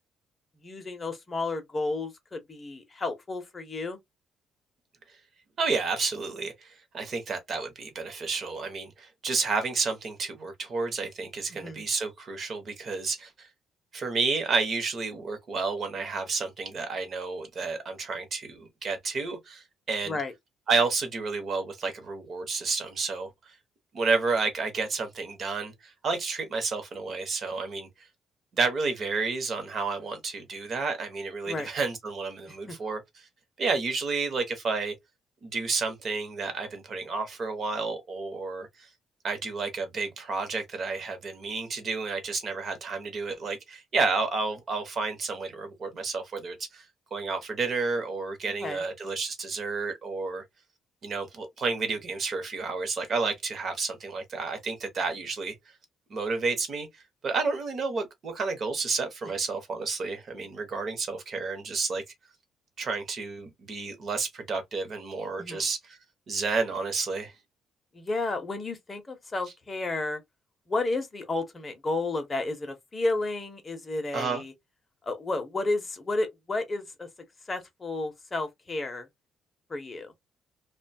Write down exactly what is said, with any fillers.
using those smaller goals could be helpful for you? Oh, yeah, absolutely. I think that that would be beneficial. I mean, just having something to work towards, I think, is going to be Mhm. so crucial because for me, I usually work well when I have something that I know that I'm trying to get to. And Right. I also do really well with like a reward system. So whenever I, I get something done, I like to treat myself in a way. So, I mean, that really varies on how I want to do that. I mean, it really Right. depends on what I'm in the mood for. But yeah, usually, like if I do something that I've been putting off for a while, or I do like a big project that I have been meaning to do and I just never had time to do it. Like, yeah, I'll I'll, I'll find some way to reward myself, whether it's going out for dinner or getting Okay. a delicious dessert or you know pl- playing video games for a few hours. Like, I like to have something like that. I think that that usually motivates me. But I don't really know what what kind of goals to set for myself, honestly. I mean, regarding self care and just like trying to be less productive and more Mhm. just zen, honestly. Yeah, when you think of self-care, what is the ultimate goal of that? Is it a feeling? Is it Uh a uh, what what is what it what is a successful self-care for you?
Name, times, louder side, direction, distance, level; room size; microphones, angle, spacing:
voice 1, 0.6-4.0 11.5-11.8 20.0-20.3 31.5-31.7 32.7-32.8 48.4-48.9 65.4-65.6 67.9-70.2 70.7-74.5 75.1-77.1 77.5-79.1 79.7-80.1, left 2 dB, 20° left, 0.7 m, -32 dB
voice 2, 5.6-13.5 13.9-20.2 20.7-23.3 23.9-27.9 28.5-33.3 33.6-34.9 35.4-38.9 39.2-46.8 47.1-50.4 51.0-55.5 56.1-62.0 62.8-66.0 66.3-67.3 74.1-74.4, right 4 dB, 40° right, 0.9 m, -31 dB
2.6 x 2.2 x 2.6 m
cardioid pair, 160°, 0 cm